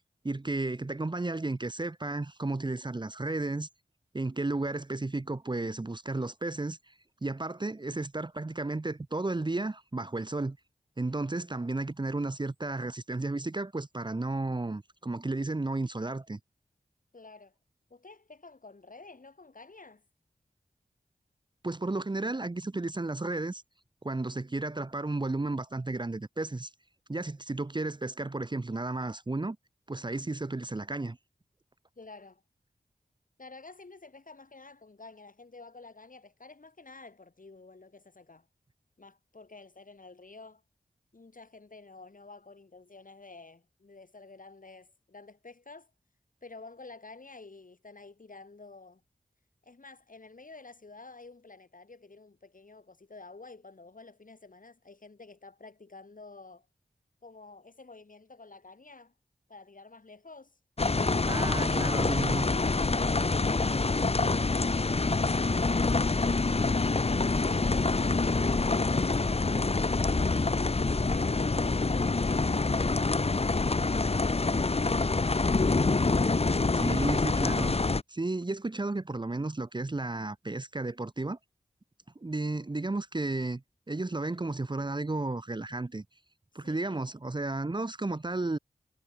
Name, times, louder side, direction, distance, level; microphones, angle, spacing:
voice 1, 0.2-3.7 4.1-6.9 7.2-10.6 11.0-16.4 21.6-23.6 24.0-26.7 27.1-29.6 29.9-31.2 61.3-62.5 76.7-77.8 78.1-81.4 82.2-83.6 83.9-86.0 86.5-88.6, right 2 dB, 30° right, 0.9 m, -33 dB
voice 2, 17.1-17.5 17.9-20.0 32.0-32.4 33.4-38.5 39.0-40.6 41.1-45.9 46.4-49.0 49.6-56.7 57.2-59.1 59.5-60.6 62.4-66.6 67.1-70.5 71.1-73.9 86.6-87.0, left 3 dB, 55° left, 6.3 m, -50 dB
sound 1, 60.8-78.0, left 3 dB, 40° left, 1.0 m, -26 dB
cardioid pair, 40°, 16 cm